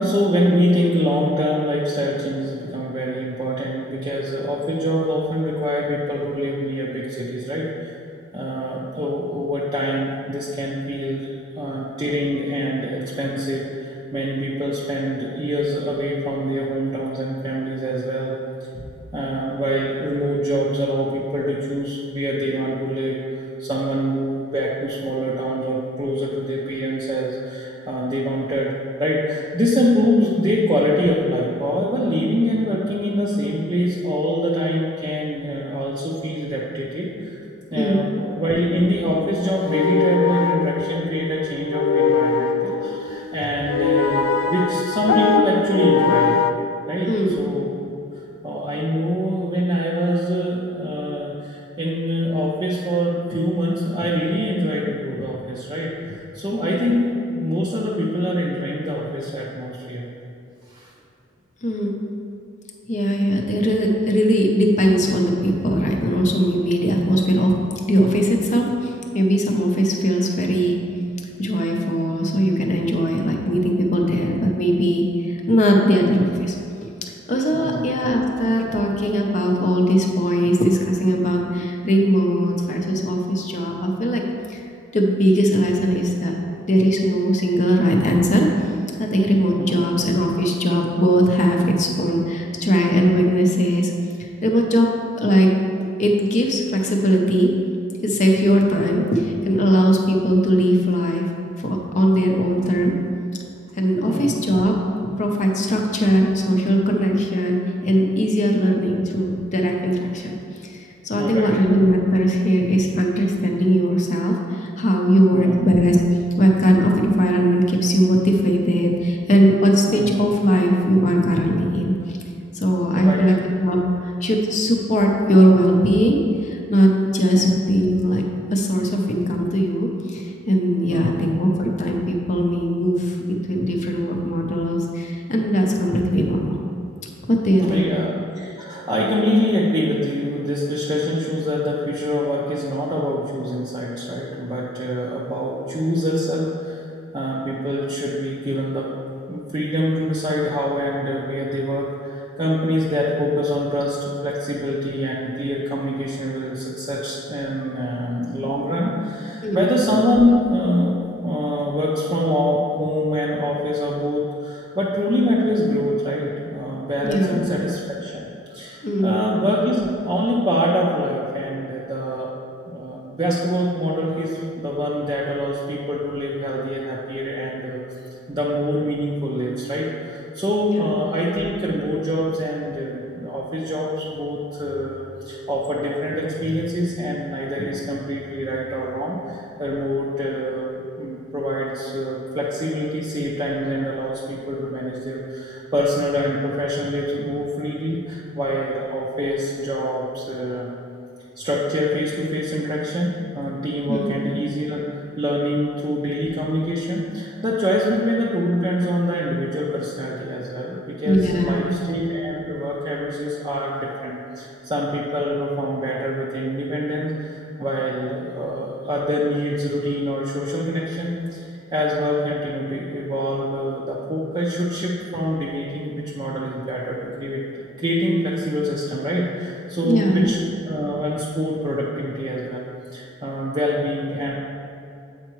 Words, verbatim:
So when we think long-term lifestyle changes become very important because office jobs often require people to live near big cities, right? Uh, so over time, this can feel uh, tiring and expensive. Many people spend years away from their hometowns and families as well. Uh, while remote jobs allow people to choose where they want to live, someone move back to smaller towns or closer to their parents as uh, they wanted, right? This improves their quality of life. However, living and working in the same place all the time can uh, also feel repetitive. Uh, while in the office job, daily travel and interaction create a change of environment, and uh, which some people actually enjoy, right? So Hmm. uh, I know when I was uh, uh, in office for few months, I really enjoyed to go to office, right? So I think most of the people are enjoying the office atmosphere. Hmm. Yeah, yeah. It re- really depends on the people, right? And also maybe the atmosphere of the office itself. Maybe some office feels very joyful, so you can enjoy like meeting people there. But maybe not the other office. Also, yeah, after talking about all these points, discussing about remote versus office job, I feel like the biggest lesson is that there is no single right answer. I think remote jobs and office job both have its own strength and weaknesses. Remote job, like, it gives flexibility, it saves your time, and allows people to live life for, on their own term. An office job provides structure, social connection, and easier learning through direct interaction. So I think what Okay. really matters here is understanding yourself, how you work best, what kind of environment keeps you motivated, and what stage of life you are currently in. So I feel Right. like a job should support your well-being, not just being like a source of income to you. And yeah, I think over time people may move between different work models, and that's completely normal. What do you think? Yeah, I completely agree with you. This discussion shows that the future of work is not about choosing sides, right? But uh, about choose yourself. Uh, people should be given the freedom to decide how and uh, where they work. Companies that focus on trust, flexibility, and clear communication will success in um, long run. Whether Mm. someone uh, uh, works from ho- home and office or both, what truly matters is growth, right? Uh, balance Yeah. and satisfaction. Uh, Mm. work is only part of life, and the uh, best work model is the one that allows people to live healthier, happier, and uh, the more meaningful lives, right? So, Yeah. uh, I think remote jobs and uh, office jobs both uh, offer different experiences, and neither is completely right or wrong. Remote uh, mm, provides uh, flexibility, save times, and allows people to manage their personal and professional lives more freely, while office jobs uh, structure face-to-face interaction, uh, teamwork, and Mm. easier learning through daily communication. The choice between the two depends on the individual personality as well, because Yeah. lifestyle and work habits are different. Some people perform better with independence, while uh, other needs routine or social connection. As work continue to evolve, uh, the focus should shift from debating which model is better to create creating flexible system, right? So Yeah. which uh, will support productivity as well, uh, well-being and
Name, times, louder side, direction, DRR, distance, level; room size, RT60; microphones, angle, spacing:
voice 1, 0.0-7.9 8.3-11.2 11.5-18.3 19.1-28.7 29.0-37.4 37.7-46.3 46.9-47.7 48.4-60.1 60.7-60.9 77.5-77.9 89.6-89.9 104.0-104.3 111.2-111.5 115.3-115.6 119.9-120.2 122.9-123.4 127.3-127.5 130.9-131.1 137.6-146.8 147.1-148.9 149.3-172.3 172.7-177.8 178.3-190.7 191.0-200.7 201.4-227.4 227.8-232.6 232.9-234.3, equal, 20° right, -5 dB, 0.5 m, -24 dB
voice 2, 37.7-38.1 47.1-47.4 56.5-56.9 61.6-62.0 62.9-67.5 67.9-70.8 71.4-76.6 77.3-84.2 84.5-84.6 84.9-86.3 86.7-88.5 89.0-93.9 94.2-94.9 95.2-95.5 96.0-97.5 98.0-101.3 101.6-102.9 103.8-104.7 105.2-110.4 110.7-116.0 116.4-121.9 122.5-123.3 123.6-128.2 128.5-136.5 137.3-137.9 159.4-159.7 167.0-167.6 168.8-169.2 180.8-181.0 203.9-204.2 211.1-211.7 229.8-230.3, equal, 40° left, 1 dB, 0.6 m, -19 dB
sound 1, 38.5-46.5, left 5 dB, 80° left, 0.3 m, -21 dB
7.7 x 4.6 x 3.0 m, 2.7 s
head